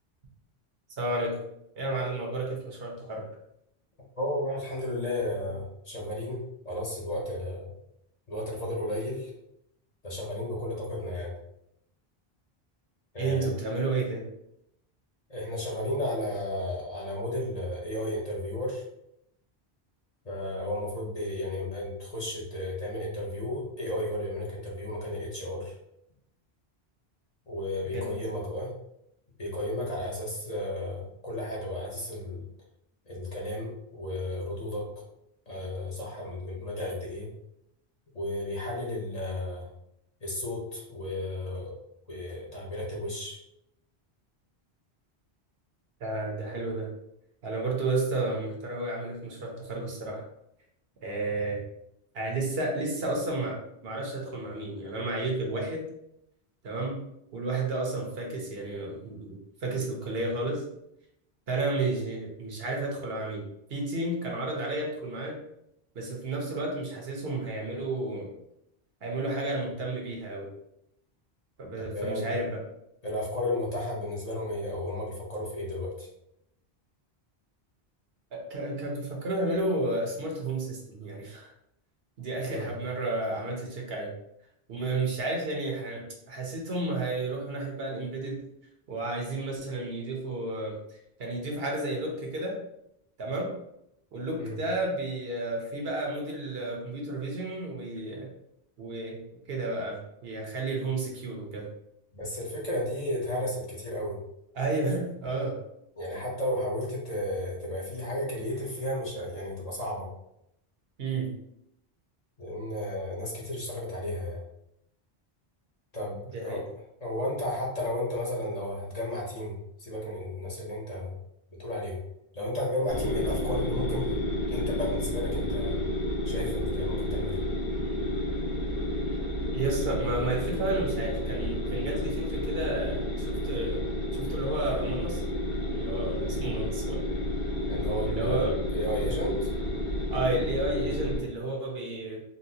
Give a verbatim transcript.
السلام عليكم. ايه يا معلم، اخبارك إيه في مشروع التخرج؟ هو والله الحمد لله شغالين خلاص. الوقت الوقت الفاضل قليل، فشغالين بكل طاقتنا يعني. ايه انتوا آه، بتعملوا ايه كده؟ احنا شغالين على على موديل اي اي انترفيور. هو المفروض يعني تخش ت- تعمل انترفيو اي اي، هو اللي يعمل لك انترفيو مكان الاتش ار، جامد. وبيقيمك بقى. بيقيمك على اساس آه، كل حاجه بقى، على اساس ال- الكلام وردودك، آه، صح من مدى قد ايه. وبيحلل الصوت و... وتعبيرات الوش. ده ده حلو ده. انا برضو يا اسطى محتار قوي اعمل ايه في مشروع التخرج الصراحه. آه آه لسه لسه اصلا ما ما اعرفش ادخل مع مين، يعني انا معايا غير واحد. تمام. والواحد ده اصلا فاكس، يعني فاكس للكليه خالص. فانا مش مش عارف ادخل مع مين في تيم كان عرض عليا ادخل معاه. بس في نفس الوقت مش حاسسهم هيعملوا هيعملوا حاجه انا مهتم بيها قوي. فب- طب فمش آه، عارف بقى. الأفكار المتاحة بالنسبة لهم هي، أو هما بيفكروا في إيه دلوقتي؟ ك- كانوا بيفكروا يعملوا سمارت هوم سيستم يعني. دي اخر مم. مره عملت تشيك عليهم. ومش عارف يعني ح- حسيتهم هيروحوا ناحيه بقى الامبيدد. وعايزين مثلا يضيفوا كان يضيفوا حاجه زي لوك كده. تمام. واللوك مم. ده بي فيه بقى موديل كمبيوتر فيجن وكده بقى يخلي الهوم سكيور وكده. بس الفكرة دي اتهرست كتير قوي. ايوه اه. يعني حتى لو حاولت ت- تبقى في حاجة كرييتيف فيها، مش يعني تبقى صعبة، امم لأن ناس كتير اشتغلت عليها يعني. طب دي هو حقيقة. هو أنت حتى لو أنت مثلا لو هتجمع تيم، سيبك من الناس اللي أنت بتقول عليهم. لو أنت هتجمع تيم، إيه الأفكار اللي ممكن أنت بقى بالنسبة لك أنت شايف أنت ممكن تعملها؟ يس، ما ما الفكرة أنا مش عارف، كان كان جات لي فكرة كده. شفت شفت اللي هو أمونجس، اللي هو اسمه أمونجس. اللي هو اللي ال هو إيه آي agent. اه ال إيه آي agent اللي هو بي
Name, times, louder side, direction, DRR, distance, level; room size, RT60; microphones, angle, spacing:
voice 1, 1.0-1.4 1.8-3.2 13.2-14.2 27.9-28.3 46.0-46.9 47.4-50.2 51.0-51.6 52.1-53.6 53.8-55.8 56.6-57.0 57.3-60.6 61.5-63.4 63.7-65.3 65.9-68.3 69.0-70.5 71.6-72.6 78.3-81.5 82.2-84.1 84.7-88.4 88.9-90.7 91.2-92.6 93.2-93.5 94.1-98.3 98.8-99.2 99.5-101.7 104.5-105.6 111.0-111.3 116.3-116.6 129.5-133.8 134.1-135.2 135.8-137.1 138.1-138.5 140.1-142.2, right 2 dB, 70° right, -1 dB, 1.0 m, -32 dB
voice 2, 4.2-7.7 8.3-9.3 10.0-11.3 13.1-13.5 15.3-18.8 20.2-25.7 27.5-28.7 29.4-32.4 33.1-34.8 35.5-37.3 38.1-39.7 40.2-41.7 42.1-43.4 71.8-72.3 73.0-76.1 82.4-82.7 94.4-94.6 102.1-104.2 106.0-110.1 112.4-114.4 115.9-116.6 117.0-119.5 119.8-121.1 121.6-122.0 122.3-124.1 124.5-125.8 126.2-127.4 137.7-139.5, left 1 dB, 40° left, -5 dB, 0.8 m, -33 dB
sound 1, 122.9-141.2, left 1 dB, 65° left, 1.1 m, -31 dB
4.0 x 2.1 x 2.7 m, 0.79 s
omnidirectional pair, 1.1 m